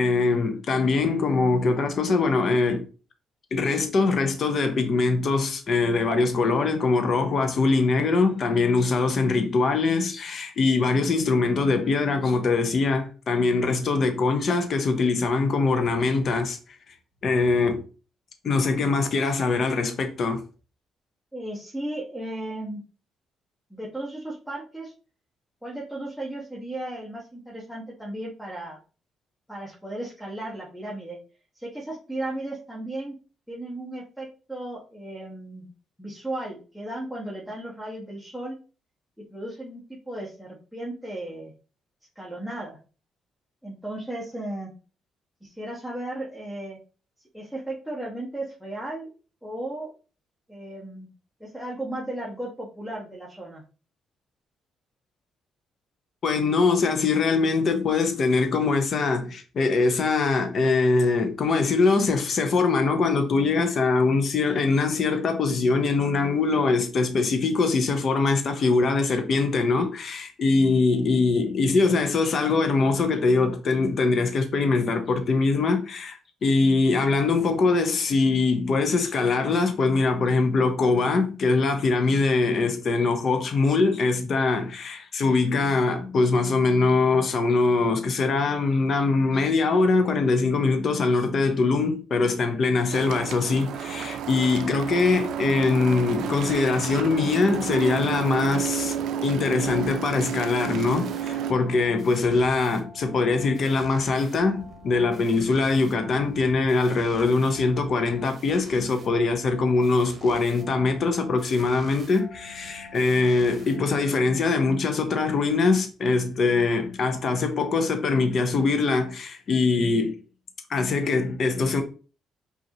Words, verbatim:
Em, también como que otras cosas, bueno, eh, restos, restos de pigmentos eh, de varios colores, como rojo, azul y negro, también usados en rituales y varios instrumentos de piedra, como te decía, también restos de conchas que se utilizaban como ornamentas. Eh, no sé qué más quieras saber al respecto. Eh, sí, eh, de todos esos parques, ¿cuál de todos ellos sería el más interesante también para, para poder escalar la pirámide? Sé que esas pirámides también tienen un efecto eh, visual que dan cuando le dan los rayos del sol y producen un tipo de serpiente escalonada. Entonces, eh, quisiera saber eh, si ese efecto realmente es real o eh, es algo más del argot popular de la zona. Pues no, o sea, sí realmente puedes tener como esa, eh, esa, eh, ¿cómo decirlo? Se, se forma, ¿no? Cuando tú llegas a un cier- en una cierta posición y en un ángulo este, específico, sí se forma esta figura de serpiente, ¿no? Y, y, y sí, o sea, eso es algo hermoso que te digo, tú ten- tendrías que experimentar por ti misma. Y hablando un poco de si puedes escalarlas, pues mira, por ejemplo, Koba, que es la pirámide este, Nohochmul, esta se ubica pues más o menos a unos, ¿qué será? Una media hora, cuarenta y cinco minutos al norte de Tulum, pero está en plena selva, eso sí. Y creo que en consideración mía sería la más interesante para escalar, ¿no? Porque pues es la, se podría decir que es la más alta de la península de Yucatán, tiene alrededor de unos ciento cuarenta pies, que eso podría ser como unos cuarenta metros aproximadamente. Eh, y pues a diferencia de muchas otras ruinas, este, hasta hace poco se permitía subirla y hace que esto sea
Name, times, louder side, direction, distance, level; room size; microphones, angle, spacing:
voice 1, 0.0-2.8 3.5-16.6 17.2-17.8 18.4-20.4 56.2-98.9 99.2-120.2 120.7-121.8, left 3 dB, 55° left, 0.9 m, -22 dB
voice 2, 21.3-22.8 23.7-24.9 25.6-28.8 29.5-31.2 31.5-33.1 33.5-35.7 36.0-38.6 39.3-39.8 40.1-41.5 42.1-42.8 43.6-44.7 45.4-46.8 47.3-49.1 49.4-49.9 50.5-51.1 51.4-53.6, right 1 dB, 5° left, 1.2 m, -35 dB
sound 1, 92.9-101.5, right 8 dB, 75° right, 0.4 m, -30 dB
sound 2, 99.7-114.3, right 1 dB, 45° right, 1.1 m, -46 dB
5.2 x 2.7 x 2.9 m
cardioid pair, 90°, 0 cm